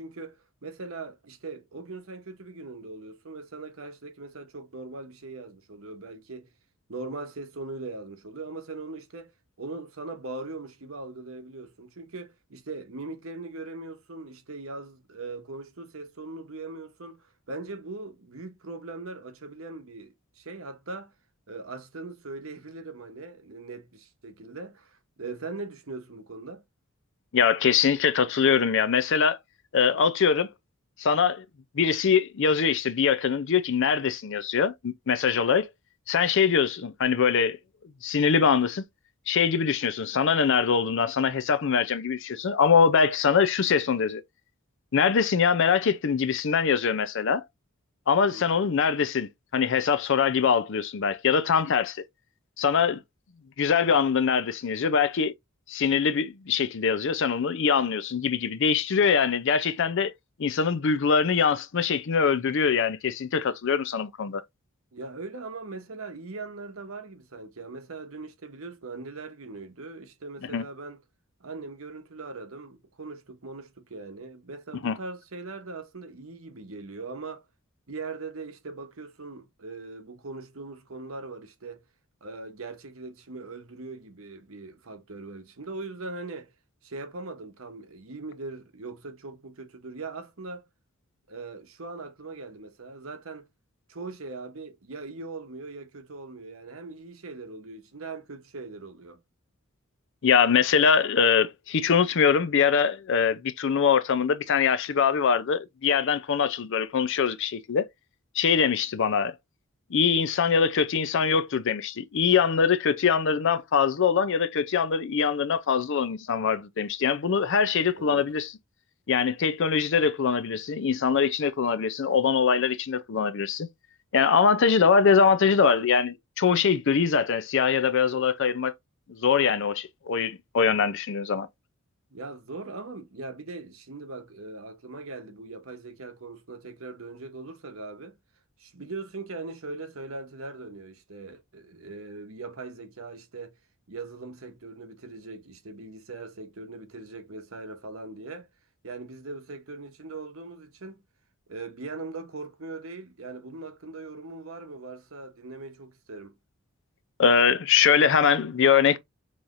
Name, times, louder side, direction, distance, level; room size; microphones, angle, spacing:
voice 1, 0.0-6.5 6.9-9.3 9.6-21.1 21.5-26.6 48.3-48.7 64.9-71.0 71.4-77.4 77.9-81.8 82.2-86.5 86.8-90.7 91.3-93.5 93.9-99.2 117.9-118.3 132.1-138.2 138.6-143.6 143.9-148.5 148.8-151.0 151.5-156.4, right 3 dB, 70° right, 1.0 m, -40 dB
voice 2, 27.3-29.4 29.7-30.5 31.0-31.4 31.7-35.7 36.1-37.6 38.0-38.8 39.3-44.2 44.9-47.4 48.1-52.0 52.6-53.0 53.6-55.3 55.7-60.1 60.4-64.4 70.5-70.6 74.8-75.0 100.2-107.9 108.3-109.3 109.9-118.5 119.1-123.7 124.1-128.7 129.1-131.5 157.2-159.0, left 6 dB, 60° left, 0.5 m, -23 dB
5.4 x 3.1 x 2.5 m
head